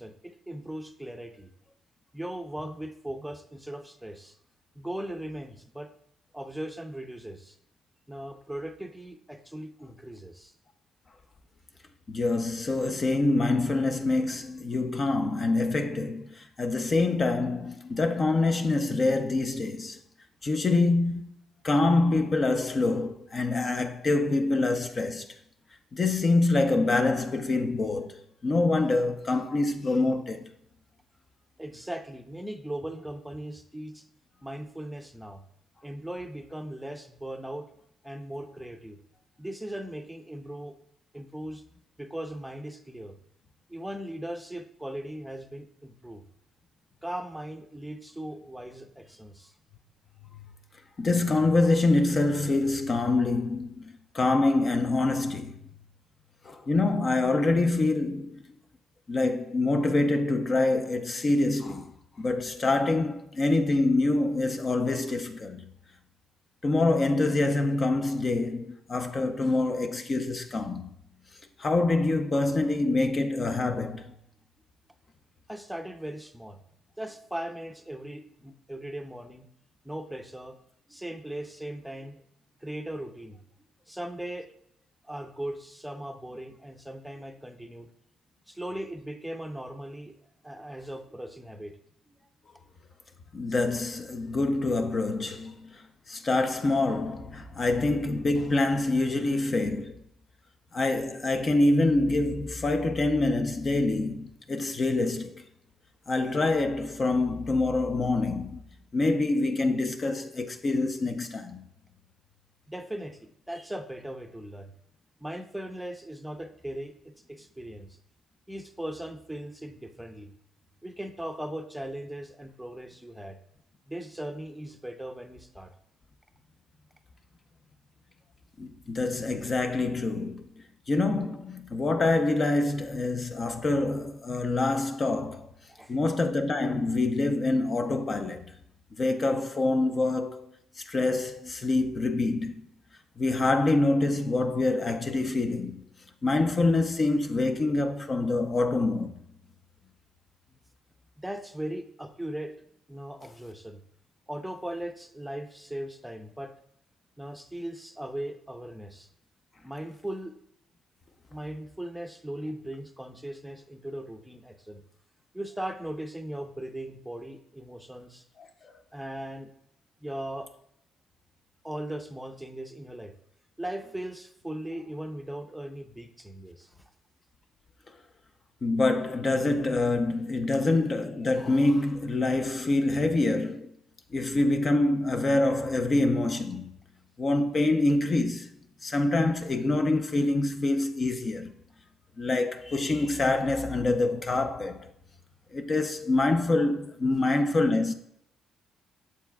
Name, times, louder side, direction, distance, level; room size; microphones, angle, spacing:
voice 1, 0.0-1.5 2.1-4.4 4.8-5.9 6.3-7.6 8.1-10.5 31.6-34.1 34.4-35.4 35.8-37.7 38.0-39.0 39.4-40.8 41.1-41.6 42.0-43.2 43.7-46.2 47.0-49.5 75.5-76.6 77.0-79.5 79.8-80.5 80.9-82.2 82.6-83.4 83.9-84.5 85.0-87.9 88.5-90.1 90.4-91.8 92.1-92.2 112.7-114.7 115.2-116.9 117.3-117.9 118.5-120.3 120.8-123.4 123.9-125.7 135.7-136.0 151.2-152.5 152.9-153.8 154.3-156.5 157.2-159.1 159.6-160.3 161.3-164.8 165.3-168.2 168.9-169.5 170.0-170.5 171.6-173.1 173.6-176.7, right 1 dB, 5° right, 0.6 m, -38 dB
voice 2, 12.1-20.0 20.4-21.2 21.6-25.3 25.9-30.5 50.3-50.5 51.0-55.5 56.4-58.4 59.1-61.9 62.2-65.7 66.6-70.9 71.6-74.1 93.3-99.9 100.7-105.4 106.1-108.6 108.9-111.6 128.6-130.4 130.9-135.5 135.9-138.5 139.0-142.6 143.2-145.8 146.2-149.1 168.4-168.8 178.6-183.7 184.1-186.7 187.2-188.5 188.8-191.5 192.2-194.9 195.5-197.9, left 2 dB, 40° left, 0.6 m, -26 dB
7.1 x 7.0 x 2.3 m
cardioid pair, 90°, 0 cm